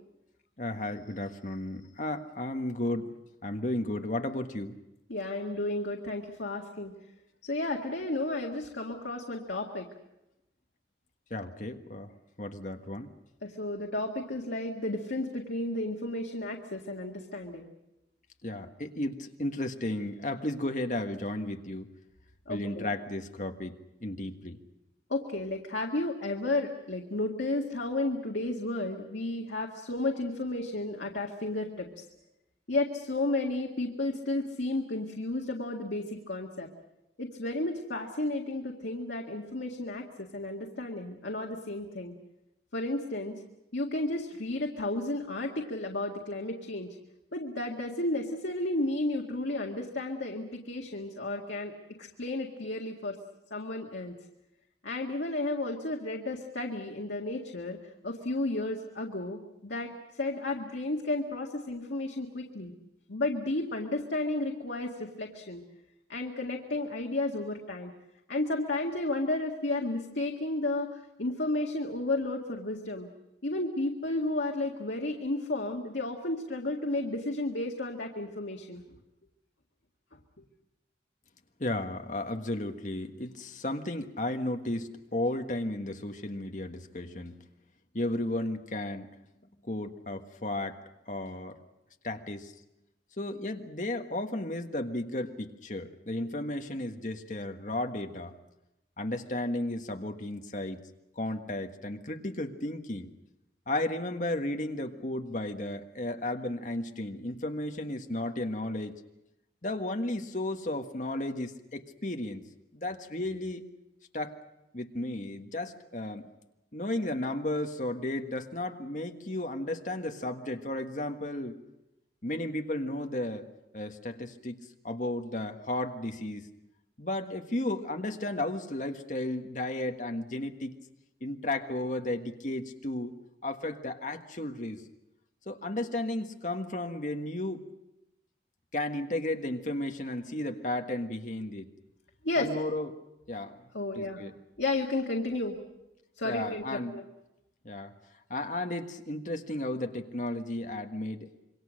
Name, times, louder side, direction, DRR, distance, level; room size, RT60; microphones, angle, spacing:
voice 1, 0.6-3.1 3.4-4.7 11.3-12.1 12.4-13.1 18.4-21.9 22.5-24.6 81.6-87.4 87.9-89.1 89.7-91.6 92.0-92.5 93.2-98.3 99.0-100.8 101.1-103.1 103.7-109.0 109.6-112.4 112.7-113.6 114.1-114.4 114.7-116.3 116.7-121.6 122.2-123.5 123.7-126.5 127.0-130.7 131.2-133.1 133.4-134.8 135.5-137.6 138.7-141.7 142.4-142.9 143.3-143.6 143.9-144.3 146.2-147.0 147.6-147.9 148.3-151.3, left 1 dB, 45° left, 5 dB, 1.5 m, -34 dB
voice 2, 5.1-6.9 7.4-9.9 13.4-17.7 22.5-22.9 25.1-31.9 32.7-36.7 37.2-42.2 42.7-43.3 43.7-47.0 47.3-51.7 52.0-53.2 53.5-54.1 54.8-57.8 58.0-62.7 63.1-65.6 66.1-67.9 68.3-73.1 73.4-78.8 80.1-80.2 142.2-142.5 143.7-144.2 144.6-145.6 146.2-147.0, left 2 dB, 85° left, 0 dB, 2.0 m, -32 dB
26.5 x 23.5 x 6.5 m, 0.91 s
head